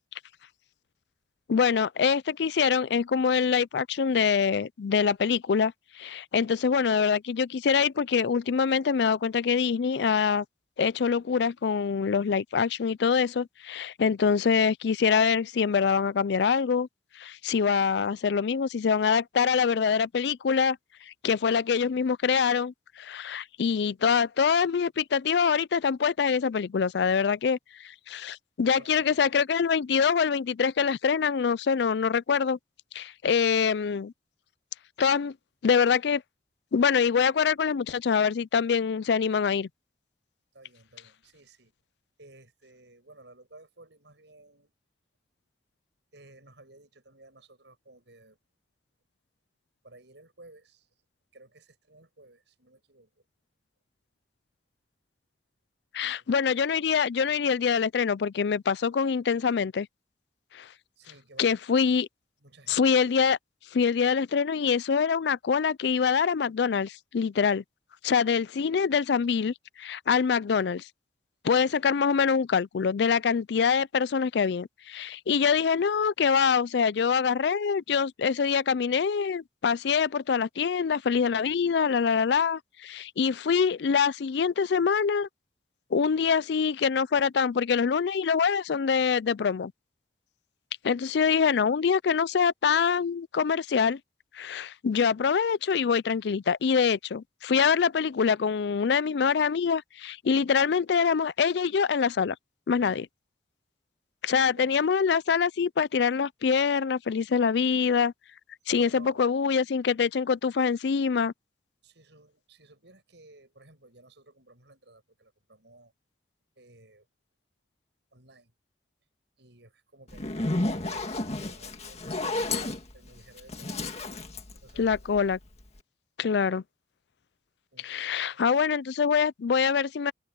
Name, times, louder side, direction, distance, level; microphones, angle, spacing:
voice 1, 1.5-5.7 6.0-10.4 10.8-16.9 17.2-20.8 21.2-32.6 32.9-34.1 35.0-35.3 35.6-36.2 36.7-39.7 55.9-59.9 60.5-60.7 61.4-62.1 62.7-63.4 63.7-67.6 68.0-70.9 71.4-85.3 85.9-89.7 90.8-94.0 94.3-102.4 102.7-103.1 104.2-108.1 108.7-111.3 124.8-125.4 126.2-126.6 127.8-130.1, left 6 dB, 65° left, 0.4 m, -25 dB
voice 2, 28.8-29.2 40.5-41.7 42.2-44.7 46.1-48.4 49.8-50.9 51.3-53.1 56.0-56.3 61.0-61.8 62.4-62.9 104.6-104.7 108.8-109.3 111.8-115.9 116.6-117.1 118.1-118.5 119.4-122.2 122.9-123.8 124.5-125.0 127.7-128.6, right 2 dB, 70° right, 7.1 m, -54 dB
Zipper (clothing), 120.1-125.4, left 2 dB, 35° left, 1.9 m, -32 dB
head